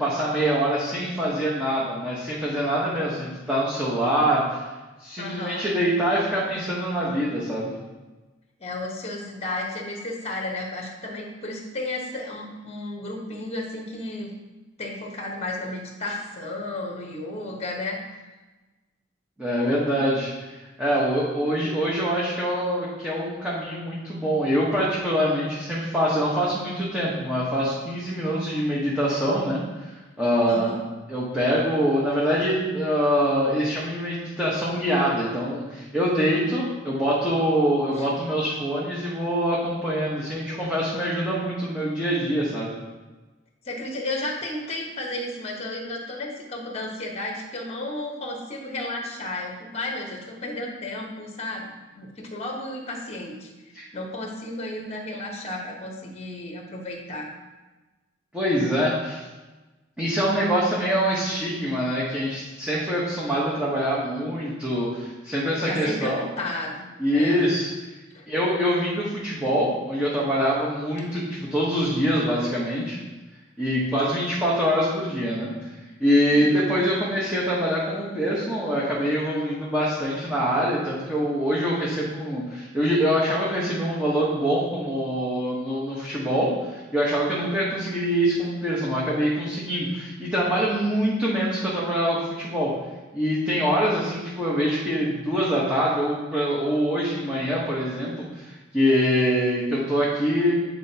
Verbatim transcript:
passar meia hora sem fazer nada, mas sem fazer nada mesmo, sem estar no celular, simplesmente uhum. deitar e ficar pensando na vida, sabe? É, a ociosidade é necessária, né? Acho que também por isso que tem essa, um, um grupinho assim que tem focado mais na meditação, no yoga, né? É verdade. É, ho- hoje, hoje eu acho que é, o- que é um caminho muito bom. Eu, particularmente, sempre faço, eu não faço muito tempo, mas eu faço quinze minutos de meditação, né? Ah, Uhum. eu pego, na verdade, ah, eles chamam de meditação guiada. Então, eu deito, eu boto, eu boto meus fones e vou acompanhando. Assim, eu te confesso que me ajuda muito no meu dia a dia, sabe? Você acredita? Eu já tentei fazer isso, mas eu ainda estou nesse campo da ansiedade que eu não consigo relaxar. Eu fico, ai meu Deus, estou perdendo tempo, sabe? Fico logo impaciente. Não consigo ainda relaxar para conseguir aproveitar. Pois é. Isso é um negócio também, é um estigma, né? Que a gente sempre foi acostumado a trabalhar muito, sempre essa Tá sempre questão. ocupado. É. Isso. Eu, eu vim do futebol, onde eu trabalhava muito, tipo, todos os dias, basicamente, e quase vinte e quatro horas por dia, né? E depois eu comecei a trabalhar como personal, eu acabei evoluindo bastante na área, tanto que eu, hoje eu recebo, eu, eu achava que eu recebia um valor bom como no, no futebol, e eu achava que eu nunca conseguiria isso como personal, mas acabei conseguindo. E trabalho muito menos que eu trabalhava no futebol. E tem horas assim, tipo, eu vejo que duas da tarde, ou, pra- ou hoje de manhã, por exemplo, que, que eu tô aqui.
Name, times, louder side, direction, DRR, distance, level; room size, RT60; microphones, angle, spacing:
voice 1, 0.0-4.6 5.0-7.7 19.4-29.6 30.2-30.7 31.1-42.7 53.7-53.9 58.3-59.2 60.0-66.2 67.0-67.7 68.3-73.0 73.6-75.5 76.0-92.7 93.1-100.6, equal, 5° right, -7 dB, 1.1 m, -24 dB
voice 2, 5.2-5.7 8.6-14.3 14.8-18.3 30.5-30.8 37.9-38.1 43.6-53.5 53.9-57.3 65.7-67.4 68.1-68.2 76.3-76.6, left 2 dB, 35° left, 0 dB, 1.1 m, -33 dB
8.5 x 4.4 x 2.8 m, 1.2 s
head